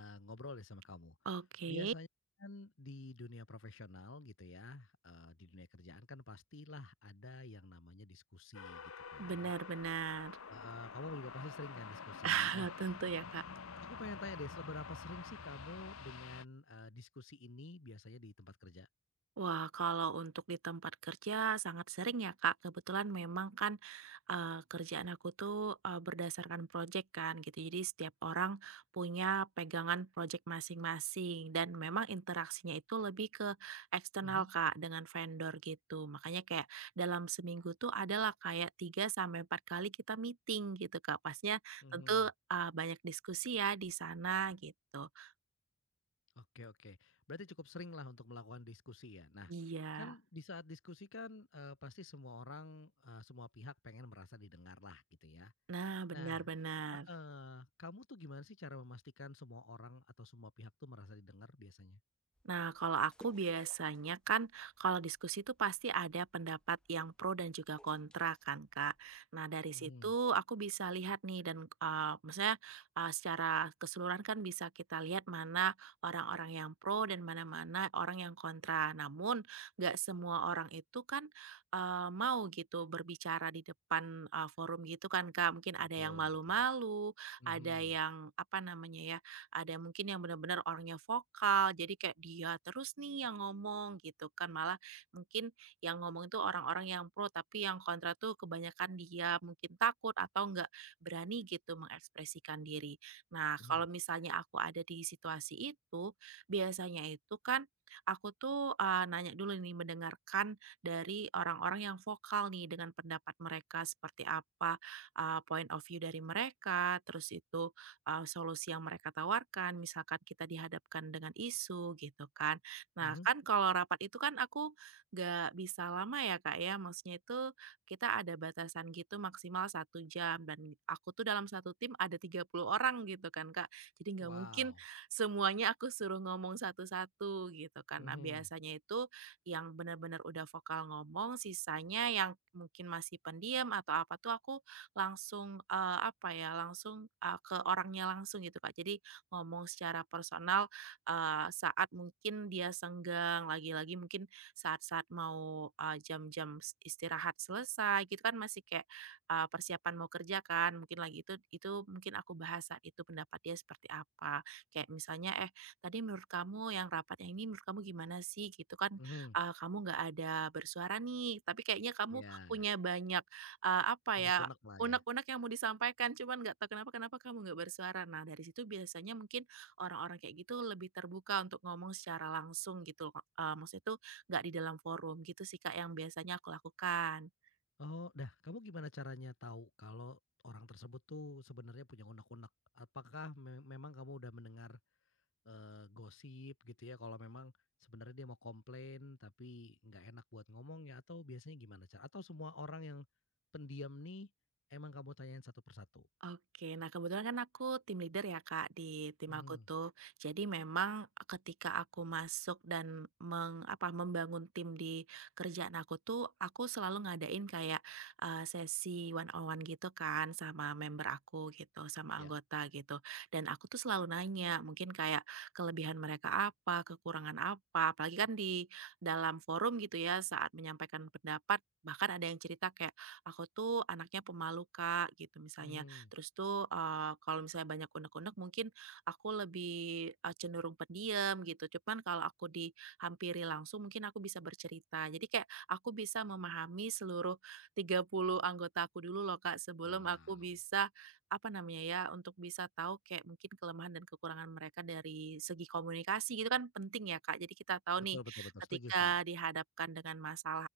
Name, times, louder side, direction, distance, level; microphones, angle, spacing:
voice 1, 0.0-1.1 1.7-2.1 2.4-8.8 9.1-9.5 10.5-12.7 13.8-18.9 34.2-34.5 41.8-42.2 46.4-49.5 50.0-55.5 56.1-56.4 56.9-62.0 69.7-70.1 86.0-86.6 87.4-87.9 103.6-103.8 123.0-123.3 134.2-134.8 138.0-138.5 169.0-169.3 172.1-172.6 174.2-175.0 187.8-192.5 192.7-194.8 195.4-197.5 197.9-203.1 203.5-204.3 204.7-206.0 209.3-209.6 222.1-222.3 235.6-236.1 249.8-250.4 258.1-259.2, left 2 dB, 60° left, 1.3 m, -49 dB
voice 2, 1.3-1.9 9.2-10.4 12.2-13.4 19.4-45.3 49.5-50.1 55.7-57.1 62.4-83.6 83.9-99.5 99.8-107.2 107.4-162.8 163.1-163.6 163.9-174.5 174.8-183.1 183.4-187.3 206.2-231.6 231.8-253.4 253.6-258.5 258.9-260.7, right 6 dB, 70° right, 0.7 m, -38 dB
sound 1, 8.5-16.5, left 5 dB, 75° left, 0.9 m, -49 dB
sound 2, 62.4-69.2, equal, 5° left, 1.9 m, -65 dB
head